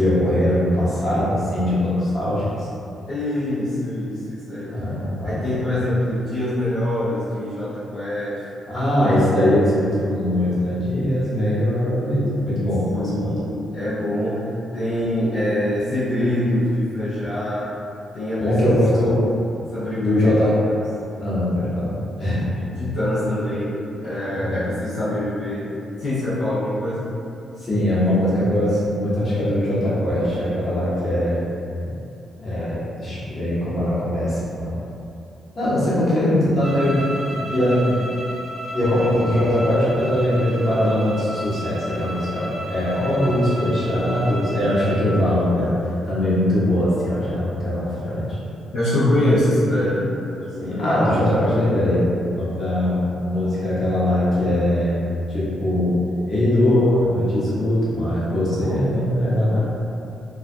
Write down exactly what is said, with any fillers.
ocorreram no passado, assim, tipo nostálgicos. Isso, isso, isso aí. Aí Ah, tem, por exemplo, Dias Melhores, de Jota Quest. ah, esse daí eu escuto muito, né? Dias melhores. Muito bom, gosto muito. É bom. Tem é, Segredos, de Frejá. Tem Um que eu Emerson gosto do Saber J. Viver. Ah, pode falar. Titãs também. É, é Preciso Saber Viver. Sim, você vai falar alguma coisa? Sim, é uma música que eu gosto muito, acho que é do Jota Quest, aquela lá que é, é. Deixa eu ver como ela começa, mano. Não, não sei porque, do nada eu ia, ia comentando do Jota Quest, mas eu lembrei do Paralamas dos Sucessos, aquela música. É, Olhos Fechados, é, acho que é que eu falo, né? Também muito boa, assim, ó, já até lá na frente. Eu acho que eu conheço essa daí. Sim. Ah, do Jota Quest eu lembrei. O nome da música é aquela lá que é tipo, Ei, dor, eu te escuto, mas você não leva nada.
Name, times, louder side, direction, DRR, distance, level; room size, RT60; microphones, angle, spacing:
voice 1, 0.0-2.7 4.7-5.7 8.7-13.3 18.4-19.2 20.0-20.6 21.2-22.5 24.3-24.6 27.6-31.5 32.4-34.7 35.5-37.0 37.3-38.0 38.7-45.8 46.0-48.3 50.6-55.0 55.3-55.9 56.3-59.6, left 1 dB, 45° left, -10 dB, 1.0 m, -21 dB
voice 2, 3.1-4.7 5.2-8.4 12.9-14.4 14.7-17.7 18.1-18.8 19.7-20.3 22.5-25.7 26.0-27.0 48.7-50.9 56.8-57.0 58.6-58.7, left 1 dB, 70° left, -14 dB, 0.6 m, -24 dB
sound 1, 36.6-45.0, right 1 dB, 10° right, 0.7 m, -33 dB
2.4 x 2.2 x 2.6 m, 2.6 s
hypercardioid pair, 40°, 0 cm